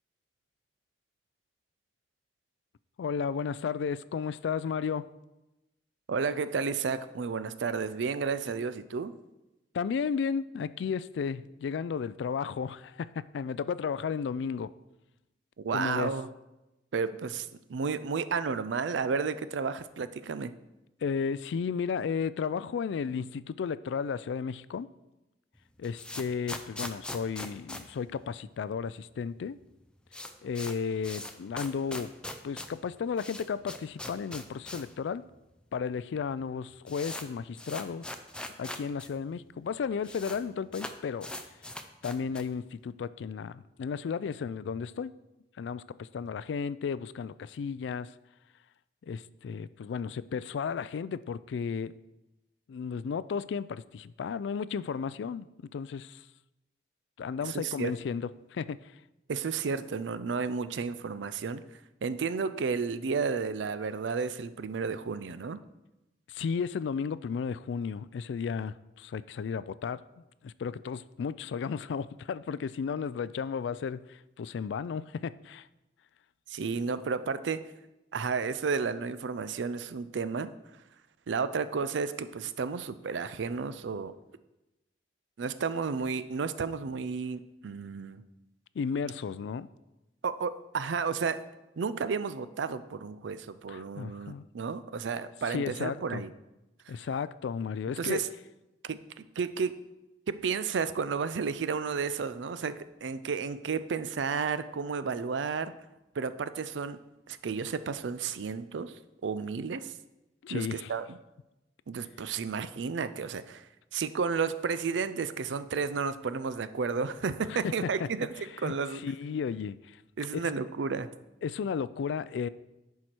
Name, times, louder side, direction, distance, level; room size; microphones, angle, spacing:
voice 1, 3.0-5.1 9.7-14.7 15.7-16.1 21.0-24.9 25.8-29.6 30.4-32.1 32.4-35.3 35.7-38.1 38.6-41.3 42.0-45.1 45.6-48.1 49.1-51.9 52.7-55.5 55.7-56.2 57.2-58.8 66.3-70.0 70.4-75.7 88.8-89.7 93.7-94.5 95.5-96.2 96.9-98.2 110.4-110.9 117.5-117.7 118.0-118.1 118.6-118.7 119.0-120.0 121.4-122.5, left 6 dB, 80° left, 0.3 m, -33 dB
voice 2, 6.1-9.1 15.6-16.3 16.9-20.5 57.5-57.9 59.3-61.6 62.0-65.6 76.5-77.6 78.1-80.5 81.3-84.1 85.4-88.2 90.2-91.4 91.8-96.3 96.9-97.0 98.0-98.3 98.8-99.0 99.4-99.7 100.3-105.7 106.2-107.0 107.3-108.9 109.2-109.9 110.5-111.1 111.9-113.6 113.9-119.0 120.2-121.1, right 5 dB, 90° right, 0.5 m, -32 dB
sound 1, 25.6-28.8 29.1-29.2 29.4-29.5 29.8-35.0 35.3-35.4 36.1-36.2 36.4-39.1 39.4-39.5 39.7-40.4 40.7-42.6, left 1 dB, 5° left, 0.4 m, -41 dB
10.5 x 4.7 x 4.4 m
head